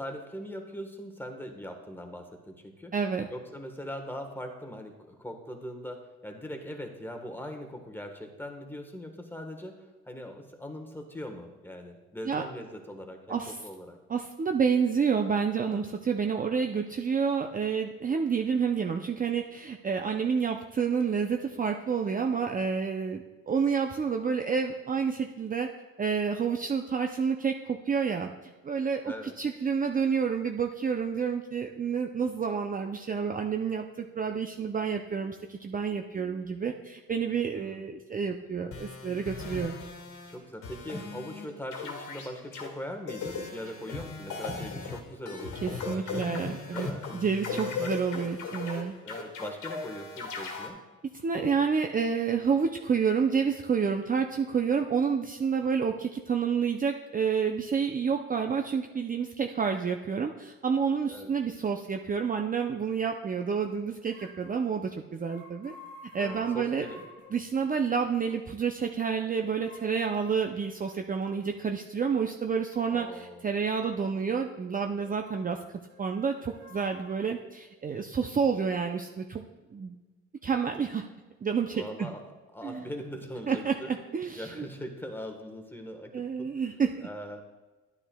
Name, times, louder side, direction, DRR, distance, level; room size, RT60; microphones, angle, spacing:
voice 1, 0.0-2.9 3.3-14.0 29.0-29.3 37.6-37.9 40.3-46.4 46.7-47.1 47.8-47.9 49.0-50.8 61.1-61.3 66.2-67.0 72.9-73.4 81.7-82.2 82.5-83.9 84.4-86.5 87.0-87.4, equal, 5° left, 4 dB, 1.3 m, -41 dB
voice 2, 2.9-3.3 12.3-12.4 13.3-13.6 14.1-25.7 26.0-28.3 28.6-39.8 45.6-46.9 47.1-48.9 51.1-65.7 66.1-66.8 67.3-75.6 76.0-79.4 79.7-80.0 80.4-81.0 81.4-82.1 82.6-82.8 83.5-84.7 86.1-86.9, right 6 dB, 30° right, 3 dB, 0.5 m, -29 dB
sound 1, 38.7-40.4 40.6-41.5 41.7-42.7 43.1-50.7, left 4 dB, 80° left, 1.8 m, -38 dB
sound 2, 64.0-64.6 65.2-67.4 67.9-68.0 68.2-68.4 69.3-69.9 70.9-71.4 72.7-72.9 73.7-74.1 74.9-75.4 75.9-77.2, left 2 dB, 70° right, 2.6 m, -51 dB
11.0 x 9.7 x 2.3 m, 1.2 s
cardioid pair, 90°, 30 cm